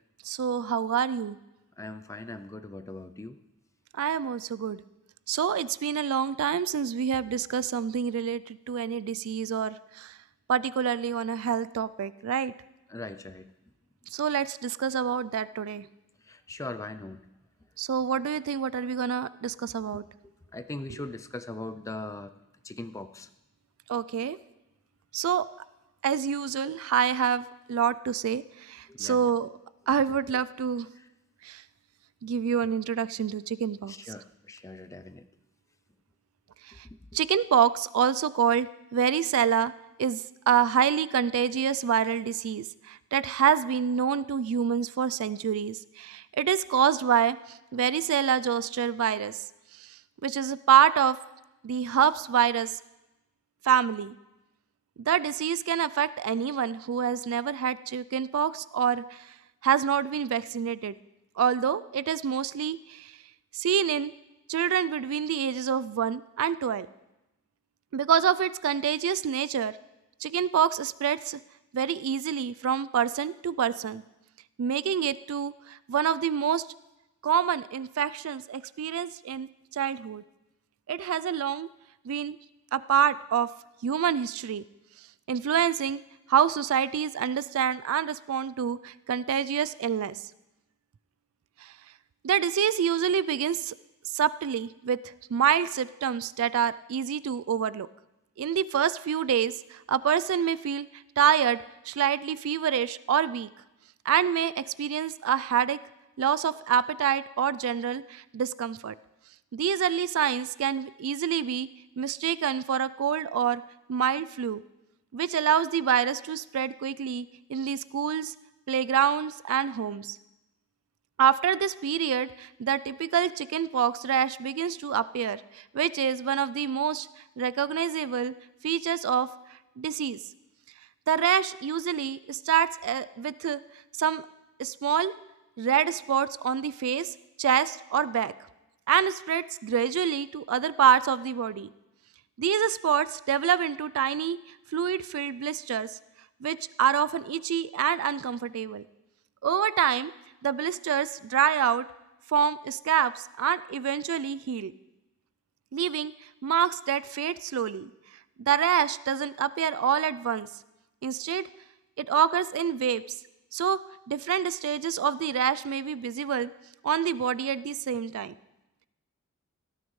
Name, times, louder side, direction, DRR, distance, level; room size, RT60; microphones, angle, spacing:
voice 1, 0.2-1.4 3.9-4.8 5.3-10.2 10.5-12.5 14.1-15.9 17.8-20.0 23.9-24.4 25.1-25.5 26.0-29.5 29.9-30.9 31.4-31.6 32.2-33.9 36.8-36.9 37.1-39.7 40.0-49.4 49.8-49.9 50.2-51.2 51.6-52.7 53.6-54.2 55.0-59.3 59.6-60.9 61.4-63.1 63.5-64.1 64.5-66.9 67.9-69.8 70.2-71.4 71.7-74.0 74.6-76.7 77.2-80.2 80.9-81.7 82.0-82.4 82.7-83.5 83.8-84.6 85.3-86.0 86.3-90.2 91.6-91.7 92.2-93.7 94.1-97.9 98.4-100.9 101.2-103.5 104.1-105.8 106.2-108.9 109.5-111.7 112.0-113.6 113.9-114.6 115.1-118.3 118.7-120.2 121.2-127.1 127.4-128.3 128.6-129.3 129.8-130.2 131.1-133.6 134.0-134.2 134.6-135.1 135.6-138.3 138.9-141.7 142.4-144.4 144.7-145.9 146.4-148.8 149.4-150.1 150.4-151.9 152.3-154.7 155.7-156.1 156.4-157.9 158.4-160.5 161.0-161.5 162.0-163.0 163.5-163.8 164.1-166.5 166.8-168.3, right 8 dB, 85° right, 17 dB, 0.4 m, -26 dB
voice 2, 1.8-3.4 12.9-13.5 16.2-17.2 19.9-20.0 20.5-22.3 22.6-23.3 28.9-29.3 30.3-30.4 31.0-31.1 33.9-35.3, left 2 dB, 15° left, 11 dB, 0.4 m, -40 dB
17.5 x 13.0 x 3.2 m, 0.95 s
head